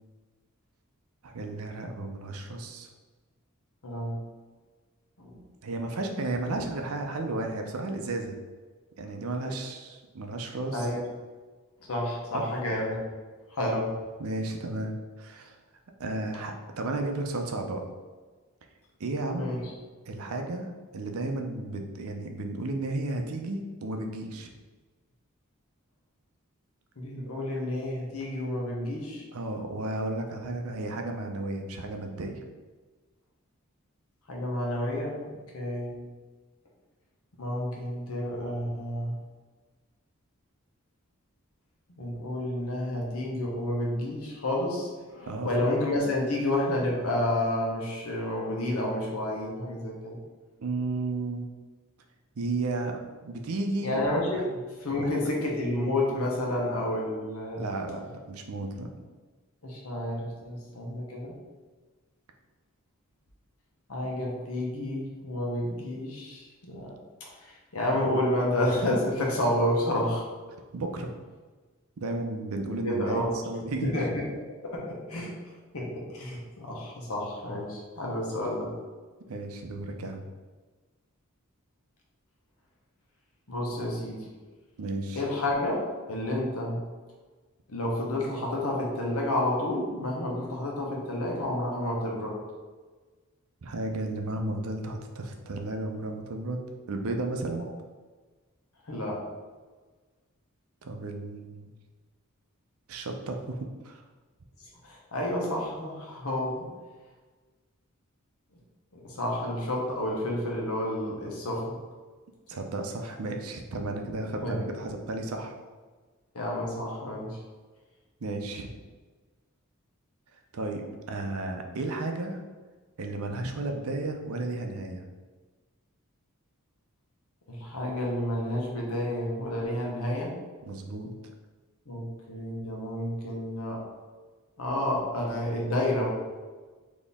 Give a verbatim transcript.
حاجة ليها رقبة وملهاش راس. هي ما فيهاش هي ملهاش غير ح- حل واحد، هي بصراحة الإزازة. يعني دي ملهاش ملهاش راس. ايوه، صح صح جامد. حلو. ماشي تمام. أه ح... طب أنا هجيب لك سؤال صعب بقى. إيه يا عم ماشي. الحاجة اللي دايما بت... يعني بنقول إن هي هتيجي وما بتجيش؟ بنقول ان هي هتيجي وما بتجيش. اه، وهقول لك على حاجة بقى، هي حاجة معنوية مش حاجة مادية. حاجة معنوية، اوكي. ممكن تبقى، بنقول انها هتيجي وما بتجيش خالص، اه ولا خالص. ممكن مثلا تيجي واحنا نبقى مش موجودين او مش واعيين، حاجة زي كده. مم، هي بتيجي يعني ماشي واحنا في ممكن واحنا سكة الموت مثلا او ال لا لا لا مش موت، لا. مش عارف، طب استنى كده. حاجة بتيجي وما بتجيش، لا. يا عم قول بقى انت اسئلتك صعبة أوي بصراحة. بكرة. دايما بنقول إن كده النهاية اه بس ما صح. بتيجيش. صح صح، ماشي، حلو السؤال ده. ماشي دورك يا عم. بص يا سيدي، ايه ماشي. الحاجة اللي انت لو فضلت حاططها في التلاجة على طول، مهما فضلت حاططها في التلاجة عمرها ما تبرد؟ حاجة اللي مهما فضلت حاططها في التلاجة عمرها ما تبرد، البيضة مثلا. لا. طب ال- الشطة. ايوه صح صح، هو صح، الشط او الفلفل اللي هو ال- السخن. تصدق صح، ماشي. طب أنا كده خدت، أنا كده حسبتها لي صح. يا عم صح، ماشي. ماشي. طيب آه إيه الحاجة اللي ملهاش ولا بداية ولا ليها نهاية؟ الحاجة اللي ملهاش بداية ولا ليها نهاية. مظبوط. اوكي، ده ممكن، لا. اه، آه، الدايرة.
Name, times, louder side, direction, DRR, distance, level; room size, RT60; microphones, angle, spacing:
voice 1, 1.2-2.9 5.6-8.4 9.0-10.9 12.3-12.5 14.2-15.6 16.0-17.8 19.0-19.6 20.1-24.5 29.3-32.4 45.3-45.5 50.6-51.5 52.4-54.0 54.3-54.6 54.9-55.2 57.6-58.9 70.7-71.1 72.0-74.0 79.3-80.2 84.8-85.2 93.6-97.7 100.8-101.7 102.9-104.0 112.5-115.5 118.2-118.7 120.5-122.4 123.0-125.0 130.7-131.1, right 2 dB, 80° right, 4 dB, 0.6 m, -33 dB
voice 2, 3.8-4.2 5.2-5.4 10.7-11.0 11.8-13.0 13.5-13.9 19.3-19.7 27.0-29.2 34.3-36.1 37.4-39.1 41.9-50.2 53.8-54.5 54.8-57.6 59.6-61.3 63.9-67.0 67.4-70.3 72.8-73.3 73.8-74.4 74.7-75.4 75.7-78.7 83.5-84.3 85.1-86.8 87.7-92.4 98.8-99.3 104.8-106.7 108.9-111.7 114.4-114.6 116.3-117.4 127.5-130.4 131.9-133.9 134.6-136.1, left 1 dB, 80° left, -2 dB, 1.1 m, -30 dB
4.2 x 2.9 x 3.5 m, 1.4 s
head